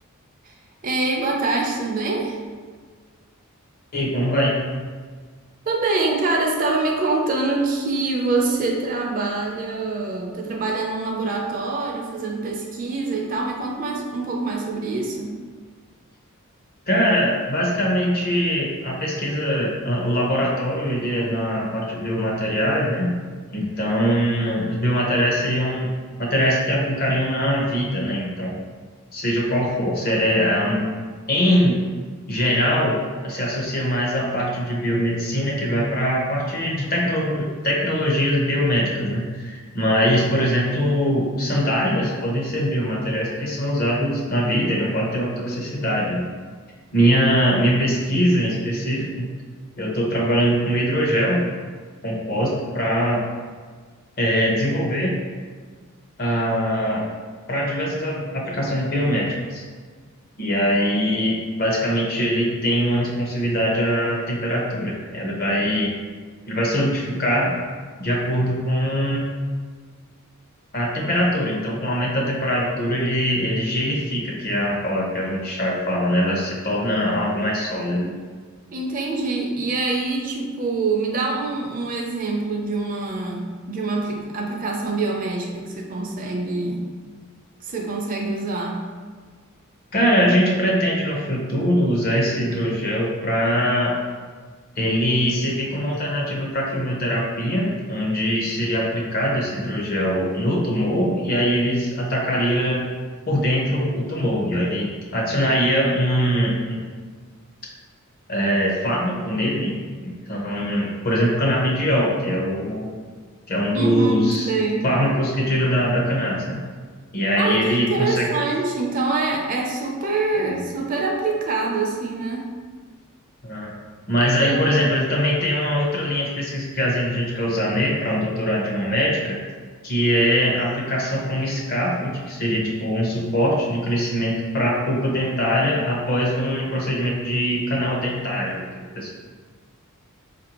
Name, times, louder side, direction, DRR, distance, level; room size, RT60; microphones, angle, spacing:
voice 1, 0.8-2.4 5.7-15.4 78.7-86.9 87.6-88.8 113.7-114.9 117.4-122.5 124.2-124.7, right 3 dB, 40° right, 0 dB, 0.4 m, -25 dB
voice 2, 3.9-4.5 16.9-23.2 23.5-25.9 26.2-28.6 29.1-30.8 31.3-31.8 32.3-33.0 33.2-46.2 46.9-49.3 49.8-51.4 52.0-53.2 54.2-55.2 56.2-57.1 57.5-59.6 60.4-65.9 66.5-67.6 68.0-69.3 70.7-78.1 89.9-94.0 94.8-102.9 103.3-106.9 108.3-109.7 110.0-112.9 113.5-114.5 114.8-116.6 117.1-118.3 120.4-120.6 123.4-123.7 124.1-129.4 129.8-138.6 138.9-139.1, equal, 45° left, -2 dB, 0.7 m, -22 dB
4.6 x 2.6 x 2.9 m, 1.6 s
head